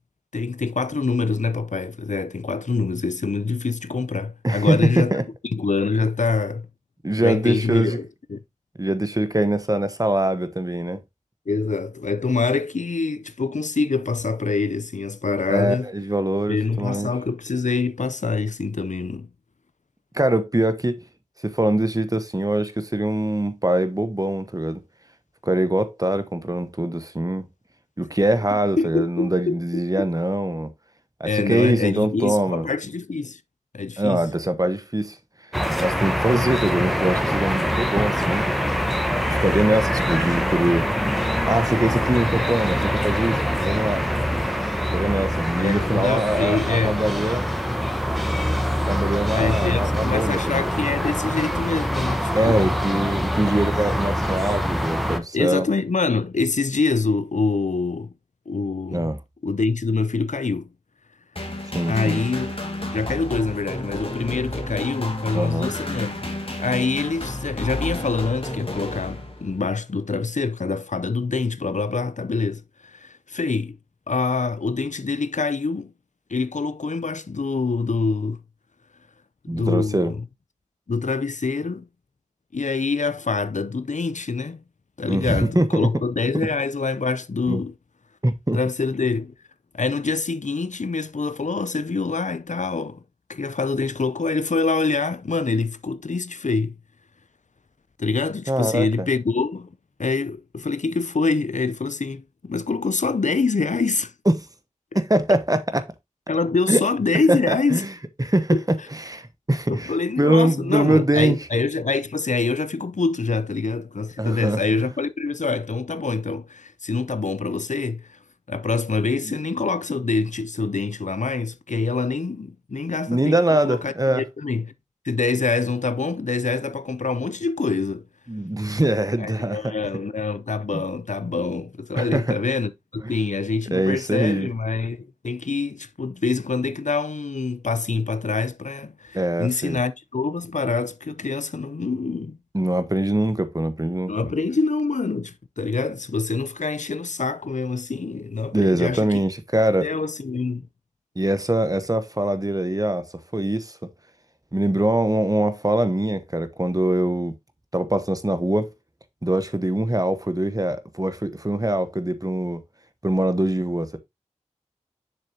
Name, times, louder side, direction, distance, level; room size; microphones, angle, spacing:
voice 1, 0.3-5.1 5.4-6.7 7.1-8.4 11.5-15.9 16.5-19.3 28.5-29.6 29.9-30.1 31.2-33.4 33.7-34.2 45.6-47.0 49.3-52.6 55.3-58.1 58.5-59.1 59.4-60.7 61.8-62.5 62.9-66.2 66.6-73.8 74.1-75.9 76.3-78.4 79.5-80.2 80.9-81.9 82.5-84.6 85.0-87.7 88.5-89.3 89.7-93.0 93.3-96.8 98.0-99.7 100.0-104.1 104.9-105.0 105.3-105.4 106.3-107.8 108.5-108.6 109.7-118.2 118.5-123.4 123.6-124.7 125.0-128.1 129.2-142.4 144.1-149.2 149.8-150.6, left 4 dB, 80° left, 0.5 m, -25 dB
voice 2, 4.4-5.2 7.0-8.0 8.8-11.0 15.5-17.1 20.1-21.0 21.4-24.8 25.4-27.5 28.0-30.7 31.2-32.7 34.0-35.2 35.8-38.5 39.2-40.8 41.5-44.1 44.9-47.5 48.9-50.6 52.3-55.7 58.9-59.2 61.7-62.2 65.3-65.7 79.5-80.1 85.1-85.9 87.5-87.6 88.2-88.6 98.5-99.1 104.3-104.4 104.9-105.8 106.7-106.8 107.3-107.9 108.2-108.6 108.9-111.4 114.2-114.6 119.2-119.3 123.1-124.2 128.3-129.6 130.7-130.8 132.0-132.2 133.7-134.5 139.1-139.8 142.5-144.1 148.5-149.9 151.2-153.0 153.3-153.8 154.5-157.3 157.7-158.7 159.2-162.6 163.0-164.0, right 1 dB, 30° right, 1.1 m, -23 dB
sound 1, 35.5-55.2, equal, ahead, 1.1 m, -24 dB
sound 2, 61.4-69.7, left 1 dB, 50° left, 2.0 m, -31 dB
7.1 x 6.5 x 2.8 m
wide cardioid pair, 45°, 12 cm